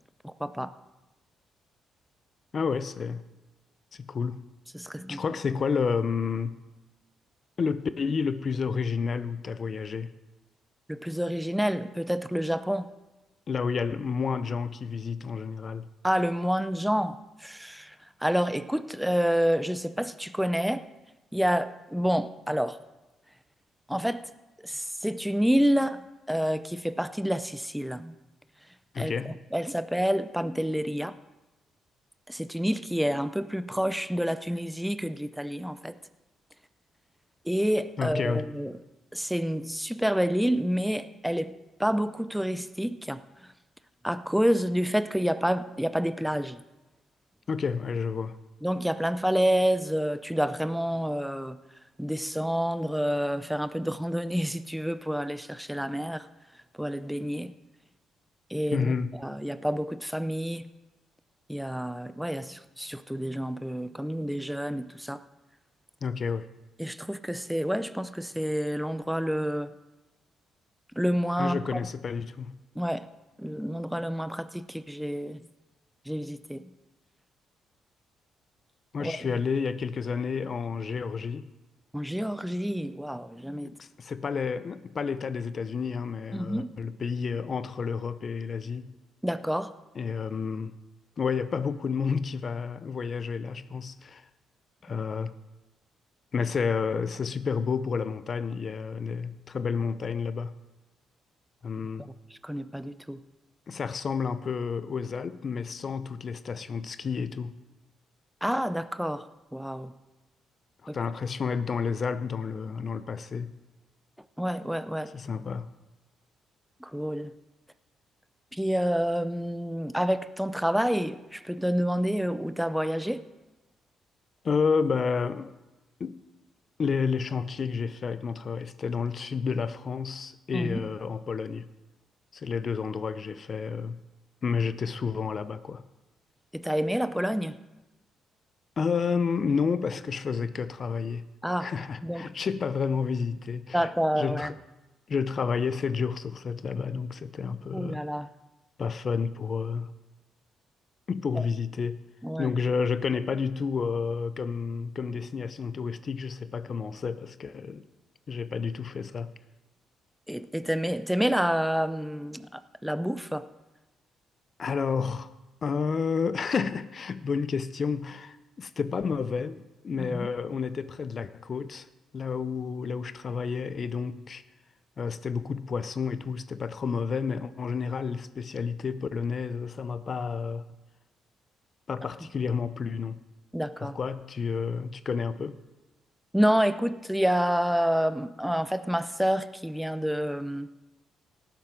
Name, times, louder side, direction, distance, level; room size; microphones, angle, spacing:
voice 1, 0.2-0.7 4.7-5.2 10.9-12.9 16.0-20.9 21.3-22.8 23.9-24.3 24.6-28.2 29.0-31.2 32.3-36.0 37.4-38.8 39.1-43.5 44.0-46.6 48.6-51.6 52.0-56.3 56.8-57.5 58.5-60.7 61.5-65.2 66.8-69.7 71.0-71.6 72.8-73.1 73.4-75.4 76.1-76.7 79.0-79.3 81.9-83.7 86.3-86.7 89.2-89.7 102.0-103.2 108.4-109.9 110.9-111.0 114.4-115.1 116.8-117.3 118.5-123.3 130.5-130.9 136.5-137.6 141.4-141.7 142.0-142.3 143.7-144.5 147.7-148.3 152.2-152.6 160.3-163.5 170.0-170.3 183.5-184.0 186.3-190.7, equal, ahead, 0.5 m, -28 dB
voice 2, 2.5-3.2 3.9-4.4 5.1-6.6 7.6-10.1 13.5-15.9 28.9-29.4 38.0-38.5 47.5-48.3 58.7-59.1 66.0-66.5 71.4-72.6 78.9-81.5 83.6-88.9 89.9-90.7 91.2-94.2 94.8-95.4 96.3-100.5 101.6-102.0 103.7-107.5 110.9-113.5 115.1-115.7 124.4-125.5 126.0-126.2 126.8-131.7 132.3-134.0 134.4-135.8 138.8-141.3 141.6-143.9 144.1-144.5 145.1-148.0 148.8-149.9 151.1-152.0 152.4-157.8 158.3-159.3 164.6-165.3 165.6-171.9 172.1-174.4 175.0-180.6 181.9-183.2 183.8-185.6, left 5 dB, 45° left, 0.7 m, -30 dB
18.0 x 7.5 x 5.2 m
cardioid pair, 90°, 0 cm